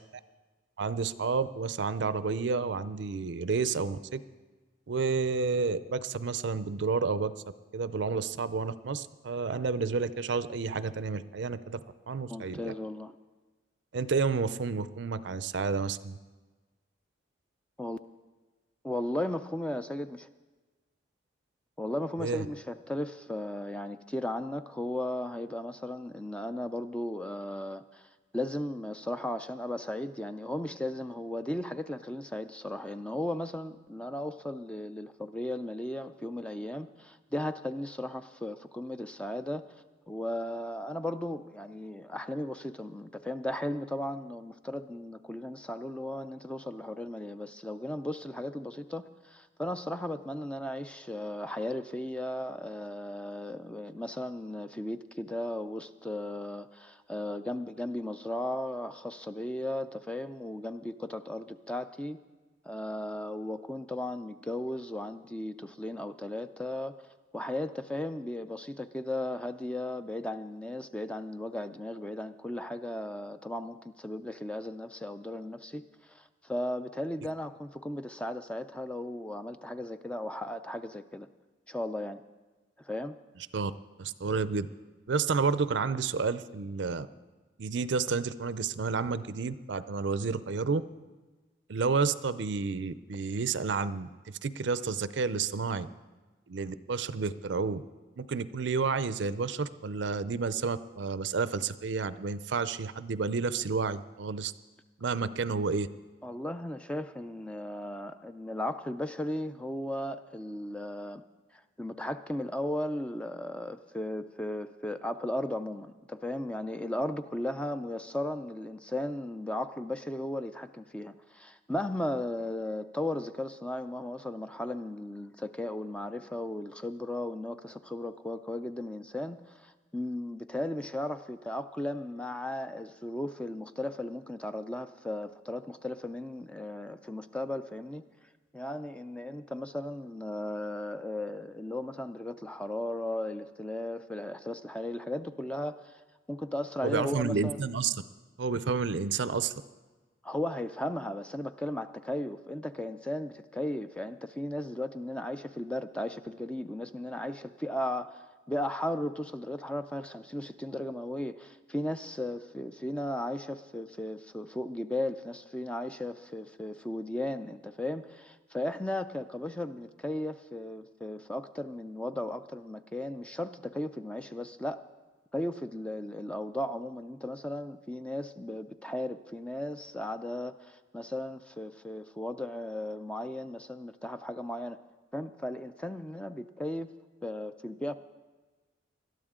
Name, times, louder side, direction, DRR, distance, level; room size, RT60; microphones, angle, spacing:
voice 1, 0.8-4.2 4.9-7.3 7.7-11.8 12.1-12.7 13.9-16.2 22.2-22.5 83.5-83.7 84.0-84.7 85.1-87.1 87.6-90.8 91.7-95.9 96.5-97.8 98.2-104.5 105.0-105.9 146.8-147.9 148.4-149.5, right 4 dB, 65° right, 14 dB, 0.5 m, -30 dB
voice 2, 12.3-13.1 17.8-18.0 18.8-20.3 21.8-62.2 62.6-67.0 67.3-75.8 76.1-81.3 81.7-82.2 82.8-83.2 106.2-111.2 111.5-138.0 138.5-146.0 146.3-147.6 150.2-174.8 175.3-184.8 185.1-186.9 187.2-188.0, left 1 dB, 5° left, 10 dB, 0.4 m, -36 dB
21.0 x 12.5 x 3.7 m, 1.3 s
head